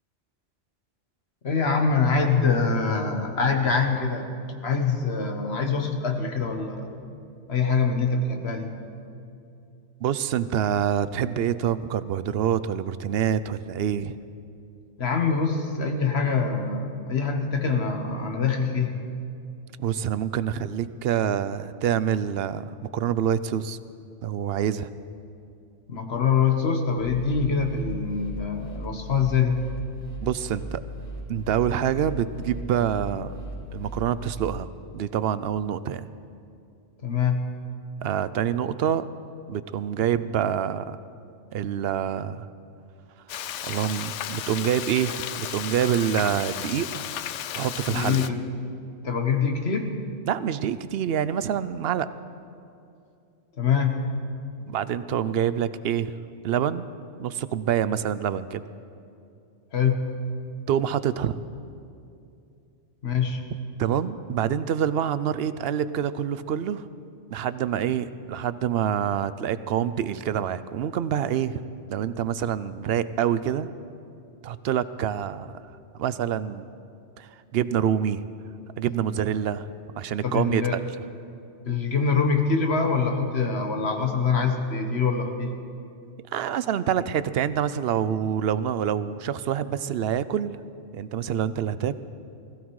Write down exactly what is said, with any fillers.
ايه يا عم، انا قاعد آه، قاعد جعان كده. عايز آه، عايز وصفة اكل كده، ولا اي حاجة من اللي انت بتحبها دي. بص انت بتحب ايه؟ طب كربوهيدرات ولا بروتينات ولا ايه؟ يا عم بص، اي حاجة اي حاجة تتاكل، انا انا داخل فيها. بص انا ممكن اخليك آه، تعمل آه، مكرونه بالوايت صوص لو عايزها. مكرونة وايت صوص؟ طب اديني كده في ال- الوصفة ازاي دي. بص انت انت اول حاجه بتجيب بقى المكرونه بتسلقها، دي طبعا اول نقطه يعني. تمام. آه تاني نقطه، بتقوم جايب بقى ال آه، اللهم بتقوم جايب ايه بتقوم جايب ال- آه، الدقيق، تحطه في الحله. دي طب اجيب دي كتير؟ لا مش دقيق كتير، يعني مثلا معلقه. تمام. بعدين تقوم جايب لك ايه، لبن، نص كوباية مثلا لبن كده. حلو. تقوم حاططها. ماشي. تمام. بعدين تفضل بقى على النار ايه، تقلب كده كله في كله لحد ما ايه لحد ما تلاقي القوام تقيل كده معاك. وممكن بقى ايه، لو انت مثلا رايق قوي كده، تحط لك آه، مثلا جبنة رومي، جبنة موتزاريلا عشان طب القوام ال- يتقل. الجبنة الرومي كتير بقى، ولا احط، ولا على حسب اللي انا عايز كتير ولا خفيف؟ يعني مثلا ثلاث حتت، يعني انت مثلا لو لو لو شخص واحد بس اللي هياكل، يعني انت مثلا لو انت اللي هتاكل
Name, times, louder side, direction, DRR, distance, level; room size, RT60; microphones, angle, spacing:
voice 1, 1.4-4.3 4.6-6.9 7.5-8.8 15.0-18.9 25.9-29.6 37.0-37.4 47.9-48.4 49.0-49.9 53.6-54.0 59.7-60.0 63.0-63.4 80.2-80.8 81.7-85.5, left 5 dB, 60° left, 5 dB, 1.5 m, -24 dB
voice 2, 10.0-14.2 19.8-23.8 24.2-24.9 30.2-30.8 31.3-33.3 33.7-34.7 34.9-36.1 38.0-39.0 39.5-41.0 41.5-42.5 43.6-47.1 47.5-48.3 50.3-52.1 54.7-56.1 56.4-56.9 57.2-58.6 60.7-61.4 63.8-66.9 67.3-71.6 71.9-73.7 74.4-75.6 76.0-76.6 77.2-78.3 78.8-79.7 80.0-80.9 86.3-90.6 90.9-91.9, right 9 dB, 65° right, 15 dB, 0.7 m, -26 dB
sound 1, 27.0-34.5, equal, 25° left, 3.7 m, -38 dB
Frying (food), 43.3-48.3, left 11 dB, 80° left, 0.9 m, -34 dB
20.0 x 15.0 x 4.7 m, 2.5 s
omnidirectional pair, 1.2 m